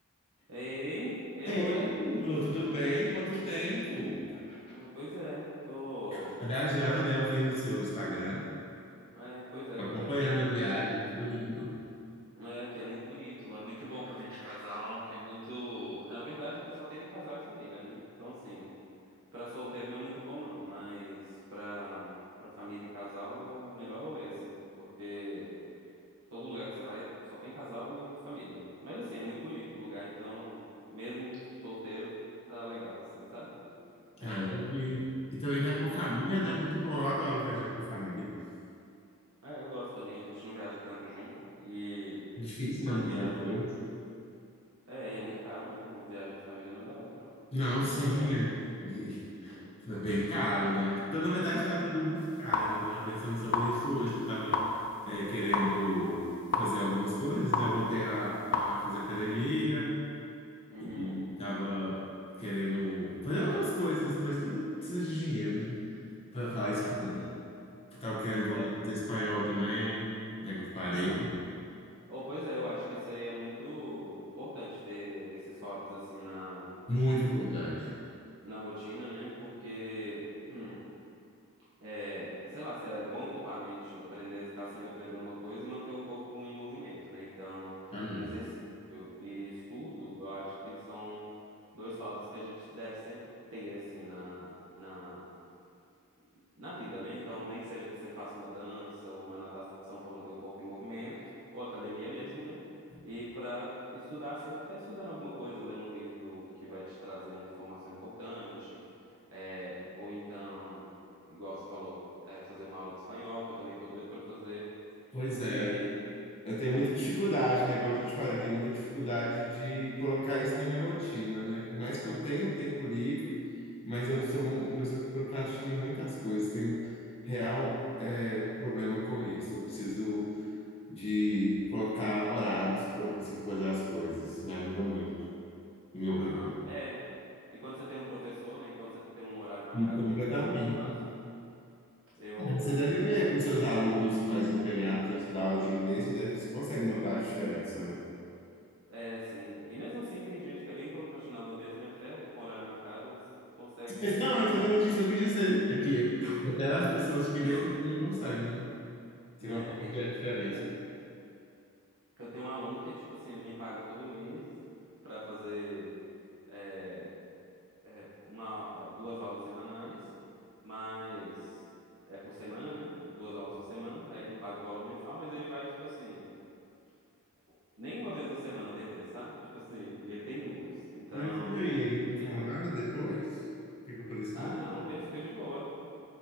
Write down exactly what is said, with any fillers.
Ei, ei, Oi, tudo bem? Quanto tempo? pois é, tô. Aliás, já olhei, eu vi no seu Instagram, É, pois é, tô pois é. acompanhando a viagem, tudo lindo. É, aqui é lindo, bonito, lá é muito bom pra gente casal, tem muito. Na verdade, aqui só tem casal de família, né? Então, assim, pra solteiro não é muito bom, não, mas pra, pra família e casal é o melhor rolê, assim, porque todo lugar que você vai só tem casal e família. Mas, assim, é muito bonito o lugar, então, mesmo solteiro, tá legal, assim, sabe? É, e, e também vai com família, né? Muito bom, eu adoro viajar com família. É, eu gosto também, a gente não viaja tanto junto e Difícil, né? uma Não viagem. juntos. É, e é muito caro, né? Uma viagem de família não é barato, não. Não, sim, é, é bem caro, né? Então, na verdade, tá tudo muito caro, né? Eu tava pensando sobre isso hoje, eu tava é, querendo fazer algumas coisas, né? Eu voltei a, a fazer academia Uhum. e tava querendo fazer algumas coisas, mas tudo precisa de dinheiro, né? Pra fazer isso tudo. Tava querendo aprender espanhol também, né, que eu parei. Ou, pois é, eu acho que isso aí é muito importante ter esses hobbies assim na, Muito importante. na rotina, né? Porque, hum, é, sei lá, é bom a gente aprender, estar sempre aprendendo uma coisa e manter o corpo em movimento, né? Então, Uhum. exercício e estudo, eu acho que são dois hobbies que a gente deve sempre ter, assim, na, na, na vida, né? Então, nem seja que você faça uma dança ou uma natação para manter o corpo em movimento, ou academia mesmo, né? E para estudar, sempre está estudando alguma coisa, lendo um livro que vai te trazer uma informação importante, é, ou então, igual você falou, é, fazer uma aula de espanhol, que eu também estou doido para fazer. Pois é, E. eu tenho muita dificuldade, né? Como eu te falei, tenho muita dificuldade de colocar isso na minha rotina, né? Por mais que eu tenha tempo livre, mas eu sou uma pessoa que procrastina muitas coisas, tenho real é, problema com isso. Eu preciso de colocar horários para conseguir fazer as coisas. Isso me ajuda muito no meu Aham, caminho. é. E quando você tem um professor, né? Quando você tem um horário marcado, fica tudo muito mais Completamente. fácil. Você Eu. deve ver com seus alunos mais empenhados, você dá aula de inglês, você deve- você consegue notar a diferença, né? É, sim. E mesmo assim, tem gente que é bem procrastinador mesmo, e até com horário marcado, consegue. Mas não, é exatamente isso que eu quis dizer. É que até as pessoas que mesmo não conseguem, né? Você nota É, muito a diferença. eu tenho um aluno que, tipo assim, ele me paga todo mês pra fazer é, é, uma, duas aulas semanais, mas é por semana, né? Duas aulas por semana, aí ele paga o valor mensal, mas ele vai, tipo assim, nem uma vez na semana tem vez, sabe? Tipo assim, e ele tem muitos. Mas e Então, aí, ele não fala nada depois? Fica por isso ah, mesmo? não, ele fica de boa.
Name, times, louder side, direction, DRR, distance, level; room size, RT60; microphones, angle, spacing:
voice 1, 0.5-1.9 4.7-6.4 9.1-10.9 12.3-18.7 19.3-25.5 26.3-31.4 31.6-32.1 32.5-33.5 34.2-34.7 35.9-36.1 39.4-41.3 41.6-42.3 42.9-43.6 44.9-47.3 47.9-48.3 49.4-49.7 60.7-61.2 61.5-61.6 66.7-67.3 68.5-68.7 70.9-71.2 72.1-76.7 78.4-80.8 81.8-87.7 88.2-88.5 88.9-91.3 91.7-93.2 93.5-95.2 96.6-101.2 101.5-102.6 103.0-108.8 109.3-110.8 111.3-114.7 115.3-115.9 136.2-137.0 137.5-141.2 142.2-143.1 148.9-153.2 153.6-154.6 156.2-156.4 157.4-157.6 159.4-160.1 160.4-160.7 162.2-164.5 165.0-165.9 166.5-167.1 167.8-170.1 170.6-171.6 172.0-176.2 177.8-181.9 182.1-182.5 184.3-185.7, equal, 70° right, -10 dB, 1.2 m, -42 dB
voice 2, 1.4-4.8 6.1-8.4 9.8-11.7 34.2-35.1 35.3-38.3 42.4-43.6 47.5-49.6 49.9-56.3 56.5-59.9 60.8-62.0 62.4-65.9 66.3-67.2 67.9-70.1 70.4-71.3 76.9-77.9 87.9-88.3 115.1-115.7 116.4-123.3 123.8-126.9 127.2-130.5 130.9-135.1 135.9-136.5 139.7-140.7 142.4-148.0 154.0-156.2 156.4-158.7 159.4-160.6 181.1-183.4 183.9-184.7, equal, 25° left, -7 dB, 1.2 m, -32 dB
sound 1, 52.1-59.6, left 3 dB, 55° left, 0.5 m, -35 dB
6.5 x 6.1 x 3.0 m, 2.6 s
head